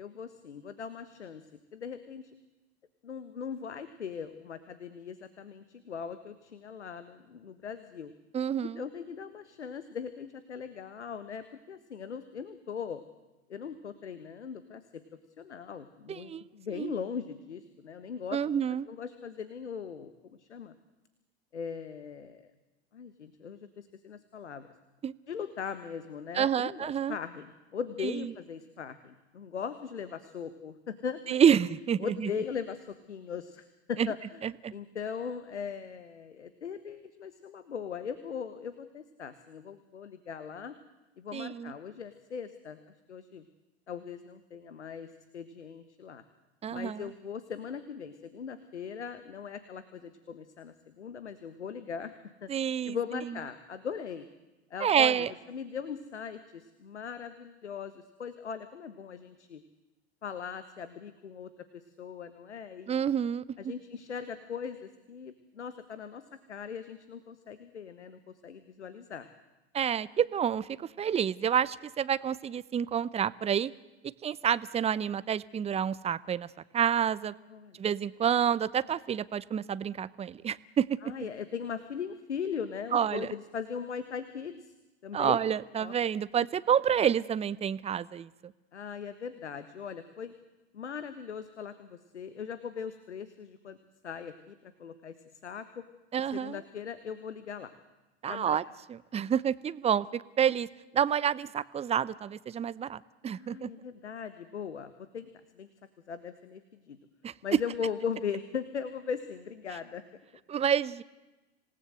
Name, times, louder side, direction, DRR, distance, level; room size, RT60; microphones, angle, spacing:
voice 1, 0.0-1.4 1.7-2.3 3.0-8.1 8.6-13.0 13.5-15.0 15.4-18.4 18.9-20.1 20.4-20.7 21.5-22.4 22.9-24.7 25.3-31.4 32.0-34.4 34.7-40.7 41.2-42.8 43.1-43.4 43.9-46.2 46.7-52.5 52.8-54.3 54.7-59.6 60.2-63.0 63.6-69.3 77.5-77.8 81.0-84.7 85.0-85.4 85.8-86.0 88.7-90.3 90.7-93.8 94.0-95.8 96.3-97.7 98.3-98.6 103.3-105.3 105.6-105.7 106.1-107.0 107.4-110.0, left 7 dB, 85° left, 12 dB, 1.5 m, -39 dB
voice 2, 8.3-8.8 16.1-16.5 16.7-17.0 18.3-18.9 25.0-25.1 26.3-27.2 28.0-28.3 31.3-32.3 34.0-34.1 34.4-34.7 41.3-41.7 46.6-47.1 52.5-53.0 54.8-55.3 62.9-63.4 69.7-73.7 74.2-76.5 76.7-77.3 77.8-81.0 82.9-83.3 85.1-88.3 96.1-96.6 98.2-98.6 98.9-100.7 100.9-103.7 107.2-107.3 110.5-111.0, right 8 dB, 20° right, 18 dB, 0.7 m, -28 dB
27.0 x 18.5 x 7.9 m, 1.1 s
hypercardioid pair, 85°, 34 cm